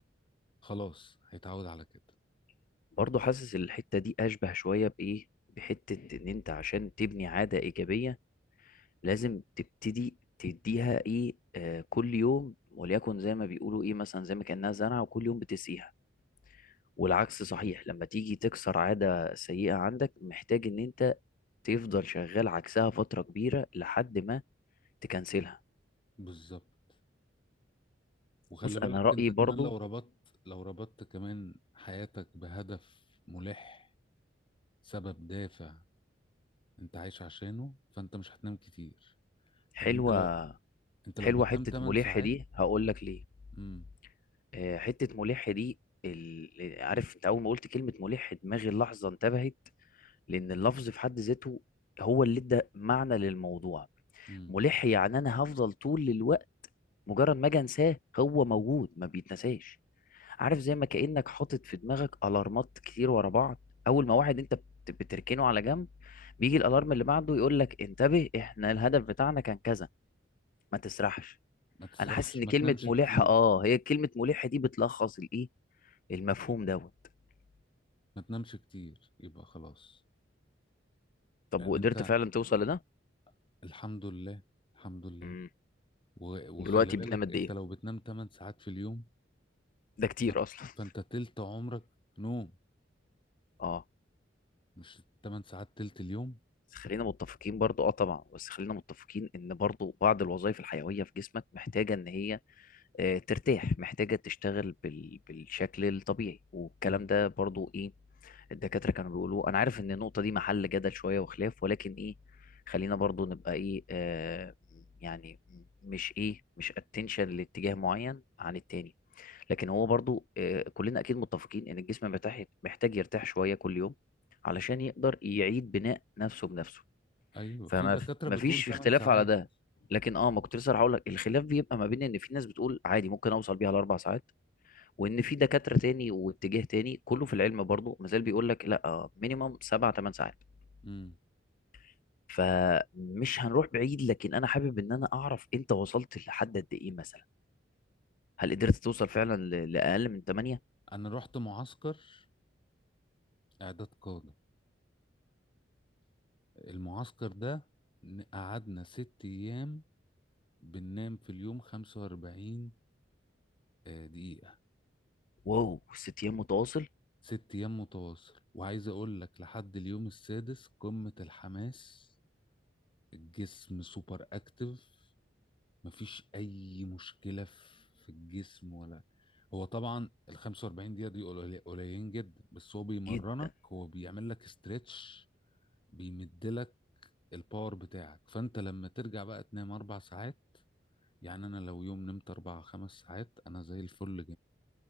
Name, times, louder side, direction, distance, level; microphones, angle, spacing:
voice 1, 0.6-1.9 17.5-17.7 26.2-26.6 28.5-30.1 30.4-33.0 33.3-33.9 34.8-35.8 36.8-39.1 39.8-40.3 41.0-42.3 43.5-43.9 54.3-54.5 71.8-73.3 78.1-80.0 81.6-82.1 83.6-84.4 84.7-85.4 86.2-89.1 90.3-90.4 90.8-91.8 92.2-92.5 94.8-96.4 106.8-107.1 127.3-129.3 140.8-141.2 150.9-152.2 153.6-154.3 156.6-157.6 158.0-159.8 160.6-162.7 163.8-164.6 167.2-172.1 173.1-174.9 175.8-179.0 179.5-185.2 185.9-186.7 187.3-190.3 191.2-194.4, left 1 dB, 30° left, 3.2 m, -41 dB
voice 2, 3.0-5.2 5.6-8.2 8.6-10.1 10.4-15.9 16.5-21.2 21.6-24.4 25.1-25.6 28.6-29.7 39.7-40.5 41.2-43.2 44.5-45.7 46.0-49.5 50.0-51.6 52.0-53.9 54.1-56.4 57.1-59.8 60.1-63.6 63.9-64.6 64.9-69.9 70.7-71.4 72.0-75.5 76.1-76.9 81.5-82.8 85.2-85.5 86.6-87.5 90.0-90.7 93.6-93.8 96.7-107.9 108.2-112.1 112.4-114.5 115.0-123.9 124.4-126.8 127.7-128.0 128.3-129.4 129.9-134.2 134.7-140.3 141.8-141.9 142.3-147.2 148.4-150.6 165.5-166.9 183.1-183.2, left 5 dB, 45° left, 0.4 m, -31 dB
head